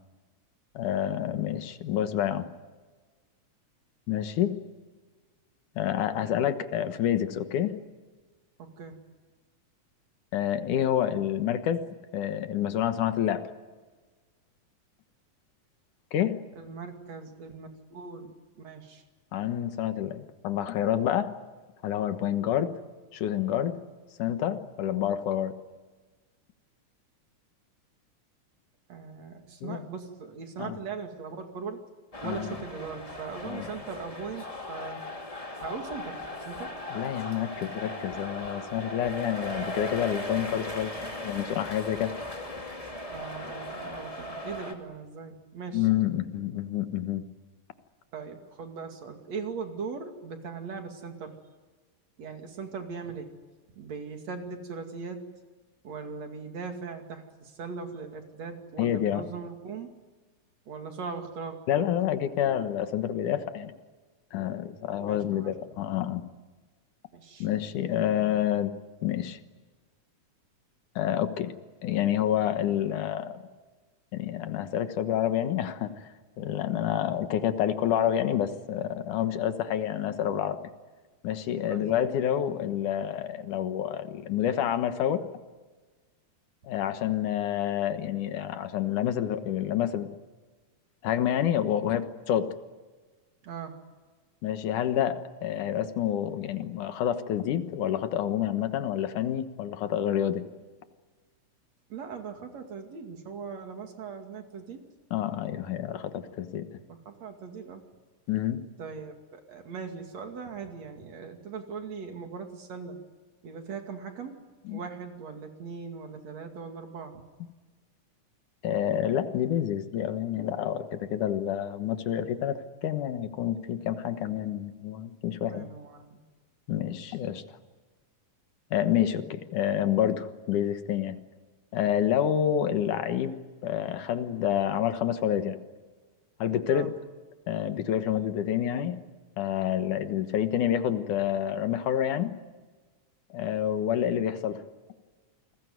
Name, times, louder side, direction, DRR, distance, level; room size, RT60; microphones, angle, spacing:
voice 1, 0.7-2.5 4.1-4.6 5.8-7.8 10.3-11.8 12.1-13.5 16.1-16.4 19.3-21.3 21.8-22.7 23.1-23.8 24.2-25.6 29.6-29.8 30.6-30.8 32.2-32.5 33.4-33.7 36.9-42.2 45.7-47.2 58.8-59.2 61.7-63.7 64.3-66.2 67.4-68.7 69.0-69.4 71.0-71.5 71.8-73.4 74.1-80.6 81.2-85.2 86.6-90.1 91.0-92.5 94.4-100.4 105.1-106.7 108.3-108.6 114.7-114.8 118.6-125.7 126.7-127.4 128.7-131.2 131.7-133.3 133.6-135.6 136.4-136.9 137.5-139.0 139.4-142.3 143.3-144.6, left 10 dB, 80° left, 10 dB, 2.8 m, -28 dB
voice 2, 6.1-6.4 8.6-9.0 16.6-19.0 28.9-31.8 32.2-35.0 35.6-36.7 43.1-45.9 48.1-51.4 52.2-53.3 53.8-55.2 55.8-60.0 60.7-61.6 65.0-65.6 67.1-67.5 76.9-77.0 81.7-81.9 93.4-93.7 101.9-104.8 106.9-107.8 108.8-113.0 113.4-114.4 114.7-117.2 125.4-126.2 127.1-127.2 136.7-136.9, right 5 dB, 60° right, 5 dB, 3.5 m, -40 dB
sound 1, 32.1-44.7, left 1 dB, 10° left, 2.1 m, -38 dB
29.0 x 21.0 x 9.4 m, 1.3 s
omnidirectional pair, 3.5 m